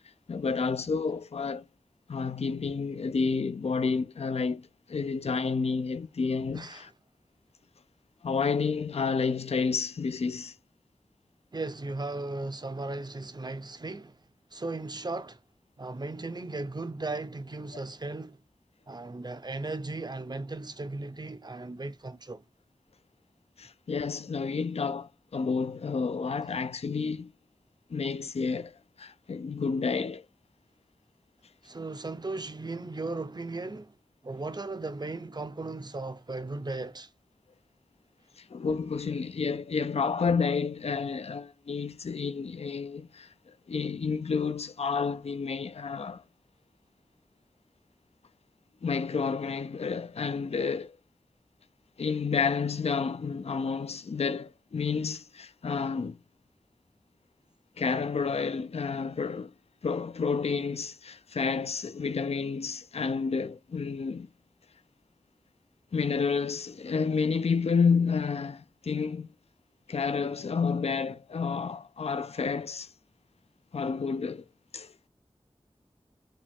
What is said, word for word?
but also for uh, keeping the body uh, like uh, joining healthy and avoiding uh, lifestyles disease. Yes, you have uh, summarized this nicely. So, in short, uh, maintaining a good diet gives us health and uh, energy and mental stability and weight control. Yes, now we talk about uh, what actually makes a good diet. So, Santosh, in your opinion, uh, what are the main components of a good diet? Good question. A, a proper diet uh, uh, needs in a, it includes all the main uh, microorganic uh, and uh, in balanced um, amounts. That means um, carbohydrate, uh, pro- pro- proteins, fats, vitamins, and mm, minerals. Uh, many people uh, think carbs are bad uh, or fats are good.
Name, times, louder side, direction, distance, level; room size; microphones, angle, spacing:
voice 1, 0.3-1.6 2.1-6.9 8.2-10.5 23.6-27.3 27.9-30.3 38.4-46.2 48.8-51.0 52.0-56.2 57.8-59.5 59.8-64.3 65.9-69.3 69.9-72.9 73.7-74.4 74.7-74.9, left 5 dB, 65° left, 0.4 m, -30 dB
voice 2, 6.5-6.9 11.5-14.3 14.5-15.4 15.8-18.4 18.9-22.4 31.6-33.9 34.2-37.1, right 2 dB, 40° right, 0.6 m, -36 dB
5.2 x 2.3 x 3.5 m
wide cardioid pair, 55°, 11 cm